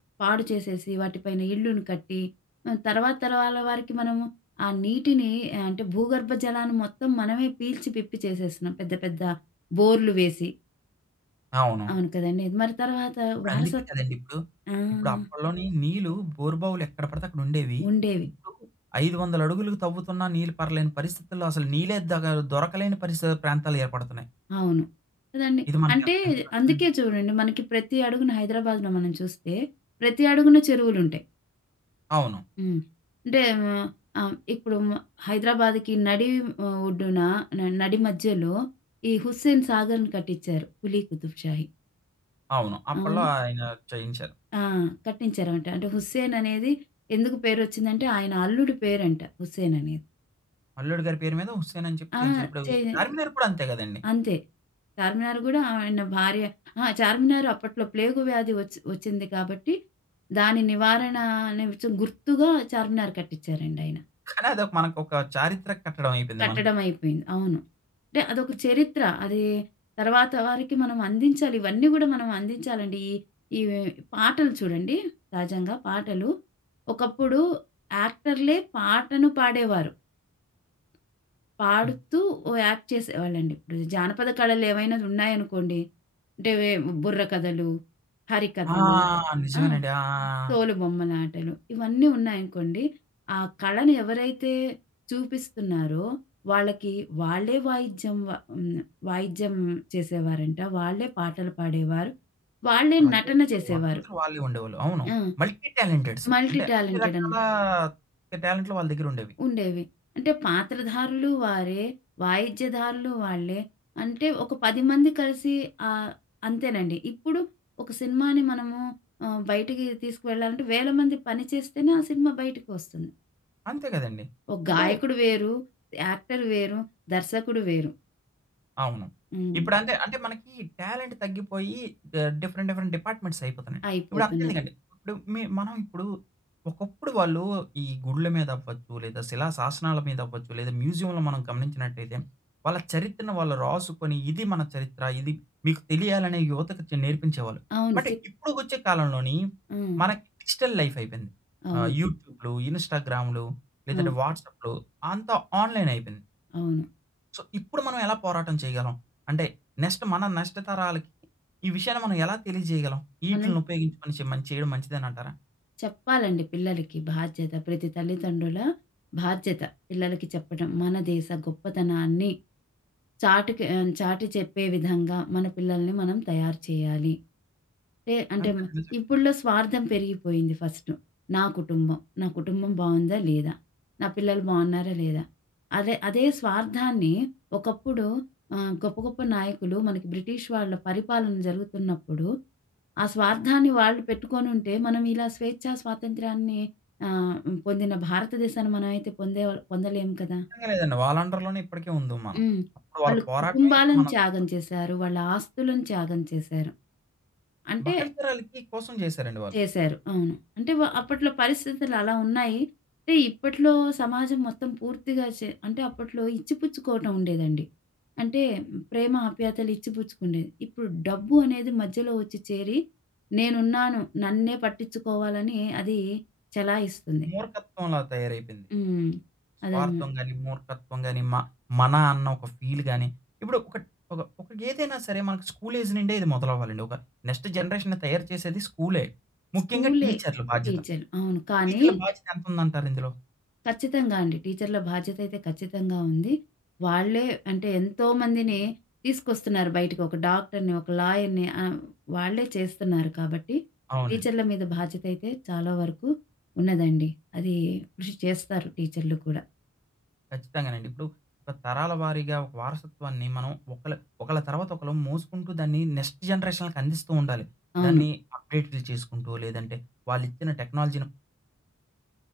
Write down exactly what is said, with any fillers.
పాడు చేసేసి వాటిపైన ఇళ్ళుని కట్టి ఆహ్, తర్వాత తరాల వారికి మనము ఆ నీటిని ఆ, అంటే భూగర్భ జలాన్ని మొత్తం మనమే పీల్చి పిప్పి చేసేస్తున్నాం పెద్ద పెద్ద బోర్లు వేసి. అవును. అవును కదండీ! మరి తర్వాత ఇప్పుడు అందుకే వారసత్ కదండీ ఇప్పుడు, ఆ! ఇప్పుడు అప్పట్లోని నీళ్ళు బోరు బావులు ఎక్కడ పడితే అక్కడ ఉండేవి. ఉండేవి. ఇప్పుడు ఐదు వందల అడుగులు తవ్వుతున్నా నీళ్ళు పర్లేని పరిస్థితుల్లో అసలు నీళ్ళే దగ దొరకలేని పరిస్థితి ప్రాంతాలు ఏర్పడుతున్నాయి. అవును. కదండీ! ఇది మనకి అంటే ఎంత ఎంత కష్టం. అందుకే చూడండి మనకి ప్రతి అడుగున హైదరాబాద్‌లో మనం చూస్తే ప్రతి అడుగున చెరువులుంటాయి. అవును. హ్మ్. అంటే ఆహ్, ఆహ్, ఇప్పుడు మ హైదరాబాద్‌కి నడి ఆహ్, ఒడ్డున న నడి మధ్యలో ఈ హుస్సేన్ సాగర్‌ని కట్టించారు. కులీ కుతుబ్ షాహి. అవును. అప్పట్లో అవును. ఆయన చేయించారు. ఆ! కట్టించారన్నమాట. అంటే హుస్సేన్ అనేది ఎందుకు పేరొచ్చిందంటే ఆయన అల్లుడి పేరంట హుస్సేన్ అనేది. అల్లుడు గారి పేరు మీద హుస్సేన్ అని చెప్పి ఆ! చేయించారు. ఇప్పుడు చే చార్మినార్ కూడా అంతే గదండీ! అంతే. చార్మినార్ గూడా ఆయన భార్య అహా! చార్మినార్ అప్పట్లో ప్లేగు వ్యాధి వచ్చి వచ్చింది కాబట్టి, దాని నివారణ నిమిత్తం గుర్తుగా చార్మినార్ కట్టించారండి ఆయన. కానీ అదొక మనకొక చారిత్రక కట్టడం అయిపోయింది మనకి. కట్టడం అయిపోయింది. అవును. అంటే అదొక చరిత్ర. అది తర్వాత వారికి మనం అందించాలి. ఇవన్నీ గూడా మనం అందించాలండి. ఈ ఈ పాటలు చూడండి సహజంగా పాటలు ఒకప్పుడు యాక్టర్‌లే పాటను పాడేవారు. హ్మ్. పాడుతూ ఓ యాక్ట్ చేసేవాళ్ళండి. ఇప్పుడు జానపద కళలు ఏవైనా ఉన్నాయనుకోండి, అంటే వే బుర్ర కథలు, ఆ! హరికథలు, ఆ! నిజమేనండి. ఆ! ఆ! తోలుబొమ్మల ఆటలు ఇవన్నీ ఉన్నాయనుకోండి, ఆ కళను ఎవరైతే చూపిస్తున్నారో వాళ్ళకి వాళ్ళే వాయిద్యం వ హ్మ్. వాయిద్యం చేసేవారంట. వాళ్ళే పాటలు పాడేవారు. వాళ్ళే ఆ! నటన చేతిలో చేసేవారు. వరుసగా వాళ్ళే ఉండేవాళ్ళు. అవును. ఆ! మల్టీ టాలెంటెడ్స్. మల్టీ అంటే అన్ని టాలెంటెడ్ రకాల అనమాట. టాలెంట్లు వాళ్ళ దగ్గర ఉండేవి. ఉండేవి. అంటే పాత్రధారులు వారే, వాయిద్యదారులు వాళ్ళే. అంటే ఒక పది మంది కలిసి ఆహ్, అంతేనండి. ఇప్పుడు ఒక సినిమాని మనము ఆహ్, బయటికి తీసుకువెళ్ళాలంటే వేల మంది పని చేస్తేనే ఆ సినిమా బయటికొస్తుంది. అంతే గదండీ! ఒక ఇప్పుడు గాయకుడు వేరు, యాక్టర్ వేరు, దర్శకుడు వేరు. అవును. హ్మ్. ఇప్పుడంతే అంటే మనకి టాలెంట్ తగ్గిపోయి ఆహ్, డిఫరెంట్ డిఫరెంట్ డిపార్ట్‌మెంట్స్ అయిపోతున్నాయి. ఇప్పుడు అయిపోతున్నాయి. అంతెందుకండి. ఇప్పుడు మీ మనం ఇప్పుడు ఒకప్పుడు వాళ్ళు ఈ గుడుల మీద అవ్వచ్చు, లేదా శిలా శాసనాల మీద అవ్వచ్చు, లేదా మ్యూజియంలో మనం గమనించినట్టయితే వాళ్ళ చరిత్రను వాళ్ళు రాసుకొని ఇది మన చరిత్ర, ఇది మీకు తెలియాలనే యువతకు చ నేర్పించేవాళ్ళు. అవును. బట్ సి ఇప్పుడు వచ్చే కాలంలోని హ్మ్. మనకి డిజిటల్ లైఫ్ అయిపోయింది. ఆహ్, అవును. యూట్యూబ్‌లు, ఇన్‌స్టాగ్రామ్‌లు లేదంటే అవును. వాట్సాప్‌లు అంతా ఆన్‌లైన్ అయిపోయింది. అవును. సో, ఇప్పుడు మనం ఎలా పోరాటం చేయగలం? అంటే నెక్స్ట్ మన నెక్స్ట్ తరాలకి ఈ విషయాన్ని మనం ఎలా తెలియజేయగలం? మనం ఈటిలిని ఉపయోగించుకొని చే మంచి చేయడం మంచిదేనంటారా? చెప్పాలండి పిల్లలకి బాధ్యత. ప్రతి తల్లిదండ్రుల బాధ్యత పిల్లలకి చెప్పడం. మన దేశ గొప్పతనాన్ని చాటుకి ఆహ్, చాటి చెప్పే విధంగా మన పిల్లల్ని మనం తయారు చేయాలి. అంటే అంటే అంతే నిజం. ఇప్పుడులో స్వార్థం పెరిగిపోయింది ఫస్టు. నా కుటుంబం. నా కుటుంబం బావుందా? లేదా? నా పిల్లలు బావున్నారా? లేదా? అదే అదే స్వార్థాన్ని ఒకప్పుడు ఆహ్, గొప్ప గొప్ప నాయకులు మనకి బ్రిటిష్ వాళ్ళ పరిపాలన జరుగుతున్నప్పుడు, ఆ స్వార్థాన్ని వాళ్ళు పెట్టుకొనుంటే మనం ఇలా స్వేచ్ఛా స్వాతంత్ర్యాన్ని ఆహ్, పొందిన భారతదేశాన్ని మనమైతే పొందే పొందలేము కదా! నిజంగా లేదండి. వాళ్ళ అండర్‌లోనే ఇప్పటికే ఉందుం మనం. హ్మ్. అప్పుడు వాళ్ళ వాళ్ళు పోరాటమే ఇప్పుడు కుటుంబాలను మనం త్యాగం చేశారు. వాళ్ళ ఆస్తులను త్యాగం చేశారు. అంటే భావితరాలకి కోసం చేశారండి వాళ్ళు. చేశారు. అవును. అంటే వ అప్పట్లో పరిస్థితులు అలా ఉన్నాయి. అంటే ఇప్పట్లో సమాజం మొత్తం పూర్తిగా చే అంటే అప్పట్లో ఇచ్చిపుచ్చుకోవటం ఉండేదండి. అంటే ప్రేమ ఆప్యాయతలు ఇచ్చిపుచ్చుకుండేది. ఇప్పుడు డబ్బు అనేది మధ్యలో వచ్చి చేరి నేనున్నాను. నన్నే పట్టించుకోవాలని అది చలాయిస్తుంది. మూర్ఖత్వంలా తయారైపోయింది. హ్మ్. అదనమాట. స్వార్థం గాని, మూర్ఖత్వం గాని, మ మన అన్న ఒక ఫీల్ గాని, ఇప్పుడు ఒక ఒక ఒక ఏదైనా సరే మనకు స్కూల్ ఏజ్ నుండే ఇది మొదలవ్వాలండి. ఒక నెక్స్ట్ జనరేషన్‌ని తయారు చేసేది స్కూలే. ముఖ్యంగా స్కూలే టీచర్ల బాధ్యత. టీచర్. అవును. కానీ టీచర్ల బాధ్యత ఎంతుందంటారు ఇందులో? ఖచ్చితంగా అండి. టీచర్ల బాధ్యత అయితే ఖచ్చితంగా ఉంది. వాళ్ళే అంటే ఎంతో మందిని తీసుకొస్తున్నారు బయటికి. ఒక డాక్టర్‌ని, ఒక లాయర్‌ని ఆహ్, వాళ్ళే చేస్తున్నారు కాబట్టి, అవునండి. టీచర్ల మీద బాధ్యత అయితే చాలా వరకు ఉన్నదండి. అది కృషి చేస్తారు టీచర్లు కూడా. ఖచ్చితంగానండి. ఇప్పుడు ఒక తరాల వారీగా ఒక వారసత్వాన్ని మనం ఒకళ్ళ ఒకళ్ళ తర్వాత ఒకళ్ళం మోసుకుంటూ దాన్ని నెక్స్ట్ జనరేషన్‌లకి అందిస్తూ ఉండాలి. అవును. దాన్ని అప్‌డేట్‌లు చేసుకుంటూ లేదంటే వాళ్ళిచ్చిన టెక్నాలజీని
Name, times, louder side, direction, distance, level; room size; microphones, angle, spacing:
voice 1, 0.2-2.3 2.6-4.3 4.6-9.4 9.7-10.5 11.9-13.8 14.7-15.3 17.8-18.3 24.5-24.9 25.3-29.7 30.0-31.2 32.6-32.8 33.2-33.9 34.1-38.7 39.0-41.7 42.9-43.3 44.5-46.8 47.1-50.0 52.1-53.0 54.0-54.4 55.0-56.5 56.8-59.8 60.3-64.0 66.4-67.6 68.1-69.6 70.0-73.2 73.5-76.4 76.9-77.6 77.9-79.9 81.6-85.9 86.4-87.8 88.3-89.1 89.5-89.8 90.5-92.9 93.3-94.7 95.1-96.2 96.4-102.1 102.6-104.0 105.1-105.3 106.3-107.4 109.4-109.9 110.2-111.9 112.2-113.6 114.0-116.1 116.4-117.5 117.9-118.9 119.2-123.1 124.5-125.6 125.9-127.9 129.3-129.7 133.8-134.5 147.7-148.0 149.7-150.0 151.6-151.9 153.9-154.1 156.5-156.9 163.3-163.6 165.8-168.7 169.1-172.4 173.2-177.2 178.1-181.0 181.3-183.5 184.0-185.2 185.7-187.3 187.5-188.2 188.5-192.4 193.0-196.7 197.0-200.5 202.3-202.7 203.1-203.2 203.5-206.7 207.7-208.1 209.5-212.7 213.1-217.7 218.2-220.5 220.8-222.8 223.3-226.2 226.5-227.3 228.7-229.2 229.6-230.1 239.7-240.2 240.7-242.0 243.7-246.4 246.8-248.7 249.0-251.8 252.1-253.6 254.1-256.2 256.6-259.4 267.7-268.0, left 4 dB, 40° left, 0.4 m, -25 dB
voice 2, 11.5-11.9 13.4-14.4 15.0-17.9 18.9-24.2 25.7-26.3 26.7-26.8 32.1-32.4 42.5-44.3 50.8-54.0 64.3-66.6 81.8-81.9 88.7-90.6 103.0-103.8 104.0-105.1 105.4-107.9 108.3-109.3 123.7-124.3 124.7-125.0 128.8-129.1 129.5-133.8 134.1-134.7 135.1-136.2 136.6-142.2 142.6-145.4 145.6-147.6 147.9-148.1 148.4-149.5 150.0-150.2 150.5-151.3 151.7-152.1 152.4-153.5 153.9-156.2 157.3-158.9 159.3-159.5 159.8-161.0 161.6-165.3 178.4-178.8 200.5-202.4 202.9-204.1 207.8-209.6 227.2-228.7 229.7-231.4 231.7-233.1 233.4-233.8 234.1-234.2 234.5-236.9 237.2-239.1 239.5-240.7 241.8-242.1 242.4-243.1 253.9-254.3 260.3-261.1 261.6-267.4 267.8-268.2 268.5-269.8 270.1-271.0, right 1 dB, 15° right, 0.5 m, -28 dB
5.4 x 2.0 x 2.4 m
head